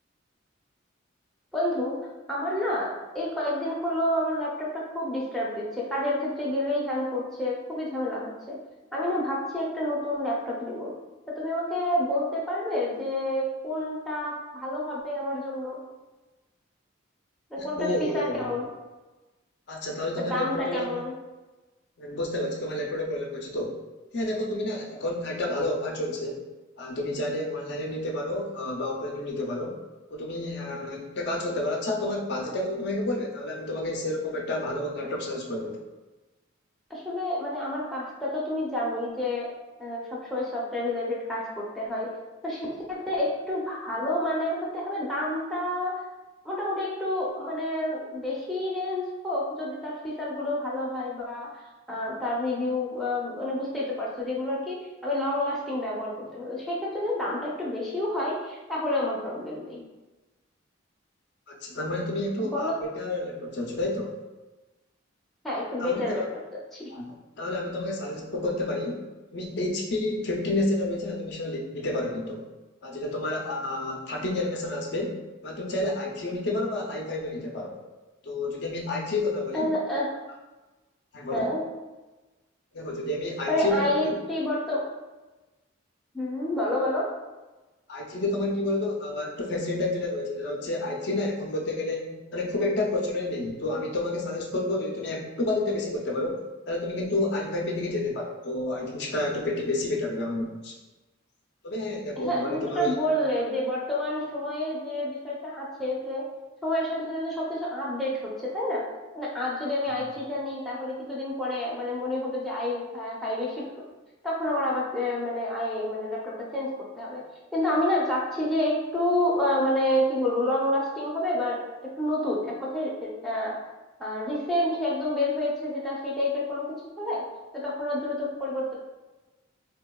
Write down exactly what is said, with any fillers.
বন্ধু, আমার না এই কয়েকদিন হলো আমার ল্যাপটপটা খুব ডিস্টার্ব দিচ্ছে, কাজের ক্ষেত্রে গেলেই হ্যাং করছে, খুবই ঝামেলা হচ্ছে। আমি না ভাবছি একটা নতুন ল্যাপটপ নিব। তা তুমি আমাকে বলতে পারবে যে কোনটা ভালো হবে আমার জন্য, মানে আসলে কোনটার ফিচার কেমন, আচ্ছা, তাহলে তোমার দামটা ল্যাপটপটা কেমন? আমি বুঝতে পারছি তোমার ল্যাপটপের প্রবলেম হচ্ছে তো। হ্যাঁ, দেখো তুমি না এখন একটা ভালো অফার চলছে। আর তুমি চাইলে অনলাইনে নিতে পারো আহ, বা অফলাইনে নিতে পারো। তো তুমি আহ, একটা কাজ করতে পারো। আচ্ছা, তোমার বাজেটটা কত তোমাকে বলবে, তাহলে আমি তোমাকে সেরকম একটা ভালো ল্যাপটপ সাজেস্ট করবো। আসলে মানে আমার কাজটা তো তুমি জানোই যে আহ, সবসময় সফটওয়্যার রিলেটেড কাজ করতে হয়। তো সেক্ষেত্রে একটু ভালো মানের হতে হবে, দামটা মোটামুটি একটু মানে বেশি রেঞ্জ হোক, যদি তার ফিচার গুলো ভালো হয় বা আহ, তার রিভিউ, মানে বুঝতেই তো পারছো যেগুলো আর কি আমি লং লাস্টিং ব্যবহার করতে পারবো। সেই ক্ষেত্রে যদি দামটা একটু বেশিও হয় তাহলে আমার প্রবলেম নেই। আচ্ছা, তার মানে তুমি একটু বলো তো। বেটার ল্যাপটপ চাচ্ছো, তাই তো? হ্যাঁ, একটু তাহলে বেটার দেখো, ল্যাপটপ চাচ্ছি। তাহলে আমি তোমাকে সাজেস্ট করতে পারি। তুমি এইচপি ফিফটিন এর যেটা রয়েছে না, তুমি সেটা নি- নিতে পারো কিন্তু। আর যেটা তোমার থার্টিন জেনারেশন আসবে, বা তুমি চাইলে আই থ্রিও নিতে পারো বা আই ফাইভও নিতে পারো। তো যদি আমি আই থ্রি কথা বলি, আহ, আহ, হ্যাঁ বলো। হ্যাঁ, দেখো, যদি আমি আই মানে থ্রি কথা আই বলি, থ্রি বর্তমান। হুম, বলো বলো। আই থ্রি তে তোমার কি বলতো, আহ, একটু ফ্যাসিলিটি যেটা রয়েছে, যেটা হচ্ছে আই থ্রি না এখন বলতে গেলে মানে খুব একটা প্রচলন নেই। তো আমি তোমাকে সাজেস্ট করবো, যদি তুমি একটু বাজেটটা বেশি করতে পারো, তাহলে তুমি কিন্তু আই ফাইভ এর দিকে যেতে পারো। তো আই থিঙ্ক সেটা একটু বেশি বেশি বেটার হবে আমার মনে হচ্ছে। তবে হ্যাঁ, দেখো হ্যাঁ, মানে তুমি তোমার যেটা ওই বললে যে বর্তমান সময়ে যে বিষয়টা আছে যে সময়ের সাথে সাথে তো সবকিছু আপডেট হচ্ছে, তাই না? মানে আজ যদি আমি আই থ্রিটা নিই তাহলে কিছুদিন পরে মানে মনে হবে যে আই ফাইভে শিফট করি। তখন আমার আবার আহ, মানে আই মানে ল্যাপটপটা চেঞ্জ করতে হবে। কিন্তু আমি না চাচ্ছি যে একটু আহ, মানে কি বলবো, লং লাস্টিং হবে বা একটু নতুন, এক কথায় রিসেন্ট একদম বের হয়েছে যেটা, সেই টাইপের কোনো কিছু হলে তো তখন আর দ্রুত পরিবর্তন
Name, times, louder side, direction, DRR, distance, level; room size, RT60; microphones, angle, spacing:
voice 1, 1.5-8.6 8.9-10.9 11.3-15.8 17.5-18.7 20.2-21.2 36.9-39.5 39.8-42.1 42.4-46.0 46.4-51.6 51.9-59.8 62.4-62.8 65.4-66.2 66.7-66.9 79.5-80.1 81.3-81.6 83.5-84.8 86.1-87.1 102.2-106.3 106.6-108.9 109.1-113.6 114.2-117.2 117.5-123.6 124.0-127.2 127.5-128.7, left 1 dB, ahead, -7 dB, 0.5 m, -29 dB
voice 2, 17.6-18.5 19.7-20.9 22.0-23.7 24.1-26.4 26.8-29.8 30.1-35.8 61.5-64.2 65.8-66.0 66.9-69.0 69.3-72.4 72.8-77.8 78.2-79.7 81.1-81.5 82.7-84.2 87.9-100.7 101.6-102.9, left 2 dB, 55° left, 0 dB, 0.5 m, -30 dB
3.8 x 2.8 x 2.2 m, 1.1 s
head